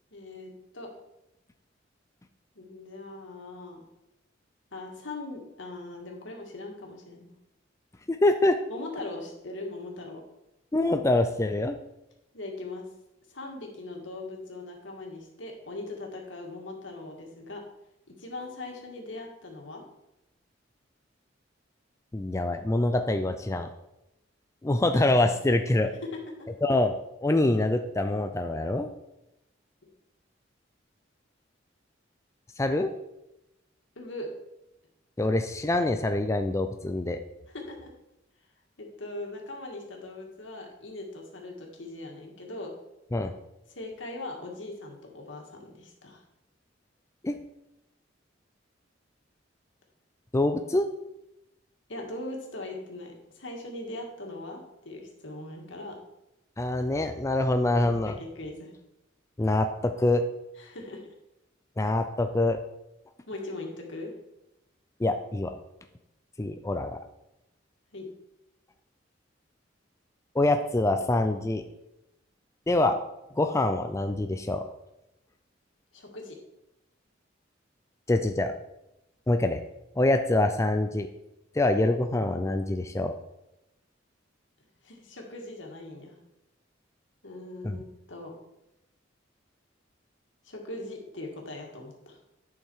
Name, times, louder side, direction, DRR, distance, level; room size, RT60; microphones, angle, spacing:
voice 1, 0.1-0.9 2.6-3.8 4.7-7.3 8.7-10.2 12.3-12.9 13.3-17.6 18.1-19.8 34.0-34.3 37.5-37.9 38.8-42.7 43.7-46.2 51.9-56.0 58.0-58.8 60.6-61.1 63.3-64.1 67.9-68.1 75.9-76.4 84.8-86.2 87.2-88.4 90.4-92.2, left 2 dB, 75° left, 1 dB, 2.0 m, -40 dB
voice 2, 8.1-8.6 10.7-11.8 22.1-23.7 24.6-25.9 26.6-26.9 27.2-28.9 32.6-32.9 35.2-37.2 43.1-43.3 47.2-47.3 50.3-50.9 56.6-58.2 59.4-60.2 61.8-62.6 65.0-65.5 66.4-67.0 70.4-71.6 72.7-73.0 73.4-74.6 78.1-78.5 79.3-79.6 80.0-81.1 81.6-83.1 87.6-87.8, left 2 dB, 15° left, 7 dB, 0.4 m, -25 dB
10.5 x 5.7 x 4.7 m, 0.90 s
head